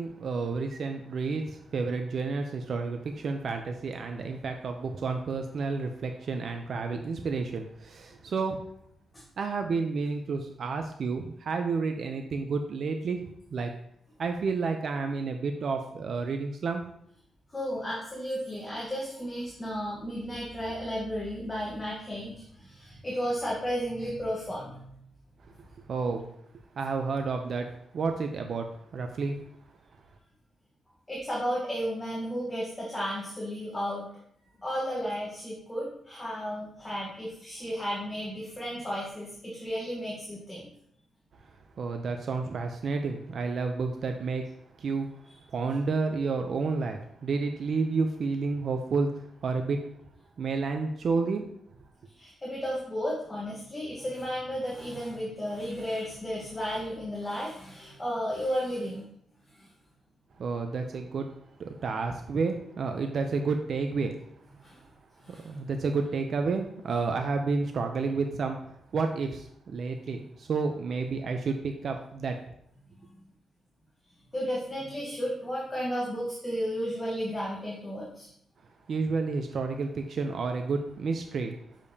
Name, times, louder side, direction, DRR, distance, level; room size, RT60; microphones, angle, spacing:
voice 1, 0.0-8.6 9.4-13.2 13.5-13.7 14.2-16.8 25.9-26.3 26.8-27.7 27.9-28.7 28.9-29.4 41.8-44.4 44.8-45.1 45.5-49.1 49.4-49.8 50.4-51.4 60.4-61.3 61.6-64.1 65.4-68.6 68.9-72.4 78.9-81.6, right 4 dB, 50° right, 5 dB, 0.5 m, -30 dB
voice 2, 17.5-24.9 31.1-34.1 34.6-40.7 52.2-59.1 64.6-64.8 65.2-65.5 74.3-78.3, equal, 15° left, -6 dB, 1.2 m, -33 dB
6.7 x 5.0 x 2.8 m, 0.70 s
wide cardioid pair, 170°, 0 cm